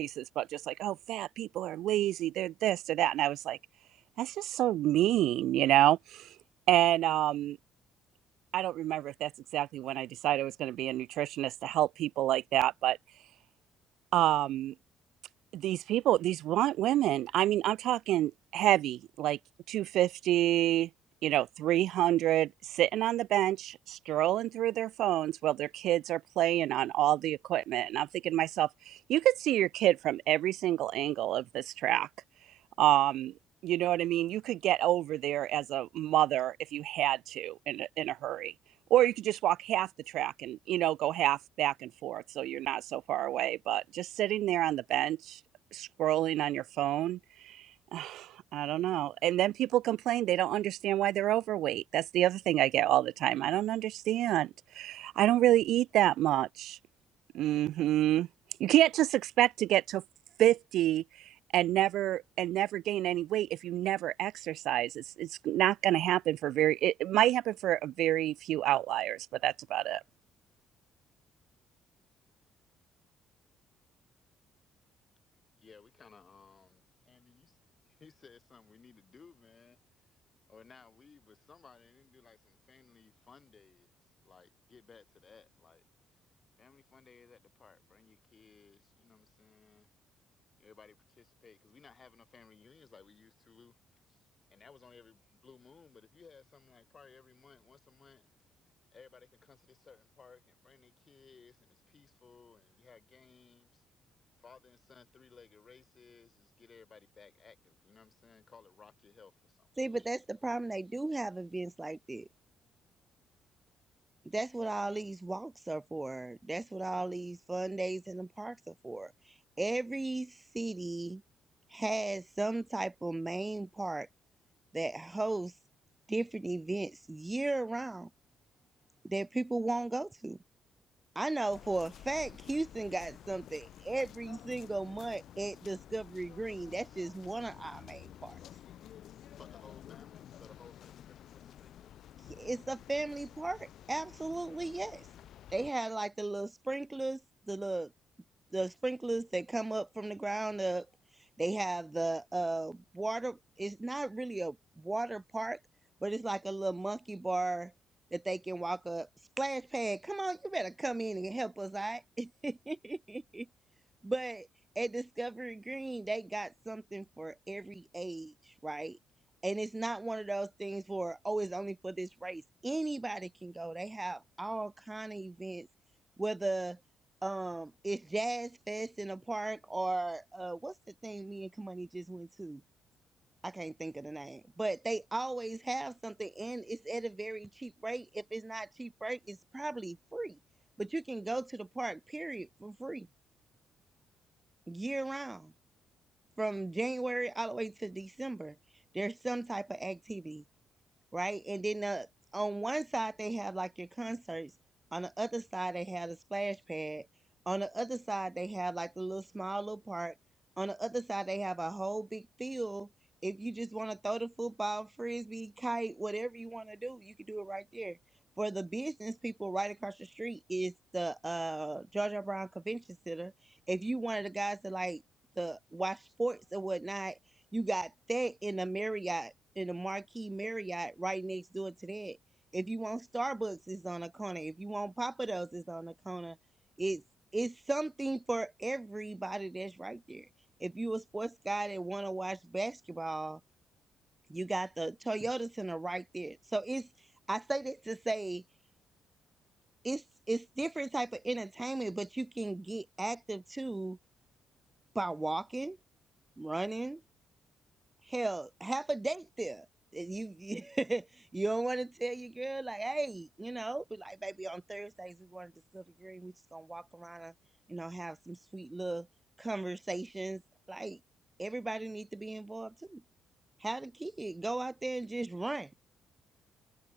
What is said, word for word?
pieces, but just like, oh, fat people are lazy, they're this or that. And I was like, that's just so mean, you know? And um, I don't remember if that's exactly when I decided I was going to be a nutritionist to help people like that. But um, these people, these want women, I mean, I'm talking heavy, like two fifty, you know, three hundred, sitting on the bench, strolling through their phones while their kids are playing on all the equipment. And I'm thinking to myself, you could see your kid from every single angle of this track. Um, you know what I mean? You could get over there as a mother if you had to in a, in a hurry. Or you could just walk half the track and, you know, go half back and forth so you're not so far away. But just sitting there on the bench, scrolling on your phone, I don't know. And then people complain they don't understand why they're overweight. That's the other thing I get all the time. I don't understand. I don't really eat that much. Mm-hmm. You can't just expect to get to fifty and never and never gain any weight if you never exercise. It's it's not going to happen for very. It, it might happen for a very few outliers, but that's about it. Yeah, we kind of um, Andy, you s- you said something we need to do, man. Or not we, but somebody need to do like some family fun days. Like get back to that, like family fun days at the park. Bring your kids. You know what I'm saying? Everybody participate because we not having no family reunions like we used to, and that was only every blue moon. But if you had something like probably every month, once a month, everybody can come to this certain park and bring their kids, and it's peaceful, and you have games, father and son three-legged races, just get everybody back active. You know what I'm saying? Call it Rock Your Health or something. See, but that's the problem. They do have events like this. That's what all these walks are for. That's what all these fun days in the parks are for. Every city has some type of main park that hosts different events year round that people won't go to. I know for a fact Houston got something every single month at Discovery Green. That's just one of our main parks. For the whole family, so the whole family can participate. It's a family park. Absolutely, yes. They have like the little sprinklers, the little the sprinklers that come up from the ground up. They have the uh water. It's not really a water park, but it's like a little monkey bar that they can walk up. Splash pad. Come on, you better come in and help us out. But at Discovery Green, they got something for every age, right? And it's not one of those things for, oh, it's only for this race. Anybody can go. They have all kind of events, whether um it's Jazz Fest in a park or uh what's the thing me and Kamani just went to? I can't think of the name. But they always have something, and it's at a very cheap rate. If it's not cheap rate, it's probably free. But you can go to the park, period, for free. Year round. From January all the way to December. There's some type of activity, right? And then uh, on one side, they have like your concerts. On the other side, they have a splash pad. On the other side, they have like the little small little park. On the other side, they have a whole big field. If you just want to throw the football, frisbee, kite, whatever you want to do, you can do it right there. For the business people, right across the street is the uh, George R. Brown Convention Center. If you one of the guys that like to watch sports or whatnot, you got that in the Marriott, in the Marquee Marriott right next door to that. If you want Starbucks, it's on the corner. If you want Papa Do's, it's on the corner. It's it's something for everybody that's right there. If you a sports guy that want to watch basketball, you got the Toyota Center right there. So it's, I say this to say, it's it's different type of entertainment, but you can get active too by walking, running. Hell, have a date there. You you, you don't want to tell your girl like, hey, you know, but like, baby, on Thursdays we going to Discovery Green. We just gonna walk around and, you know, have some sweet little conversations. Like, everybody needs to be involved too. Have the kid go out there and just run.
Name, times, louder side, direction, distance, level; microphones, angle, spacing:
voice 1, 0.0-3.6 4.2-6.3 6.7-7.6 8.5-13.0 14.1-14.7 15.5-19.4 19.7-20.9 21.2-32.1 32.8-33.3 33.6-38.5 38.9-45.4 45.7-47.7 47.9-56.8 57.3-58.3 58.6-60.0 60.4-61.0 61.5-70.0, right 13 dB, 75° right, 0.4 m, -28 dB
voice 2, 75.6-77.6 77.8-80.1 80.4-83.9 84.2-85.8 86.6-89.9 90.6-98.5 98.9-103.8 104.4-109.8 139.3-141.9, left 5 dB, 30° left, 5.7 m, -59 dB
voice 3, 109.8-112.3 114.3-121.2 121.7-124.1 124.7-125.6 126.1-128.1 129.0-130.4 131.1-138.4 142.2-145.1 145.5-147.2 147.5-147.9 148.5-150.9 151.1-155.6 156.0-157.7 158.1-159.1 159.4-163.5 164.0-164.5 164.7-169.0 169.4-175.7 176.2-176.8 177.2-180.8 181.0-182.6 183.4-190.4 190.8-193.1 194.7-195.5 196.4-198.6 198.9-200.4 201.1-204.5 204.9-207.1 207.5-210.1 210.6-212.9 213.2-218.0 218.4-225.0 225.4-227.2 227.5-232.2 232.5-236.4 236.8-237.0 237.3-240.3 240.6-243.4 244.3-248.4 249.8-254.0 254.9-255.8 256.4-257.0 258.0-259.7 259.9-267.3 267.7-269.1 269.4-270.4 270.7-271.0 271.4-273.0 273.6-275.7, right 2 dB, 15° right, 0.9 m, -36 dB
sound 1, 131.5-145.7, left 11 dB, 65° left, 5.0 m, -52 dB
cardioid pair, 130°, 0 cm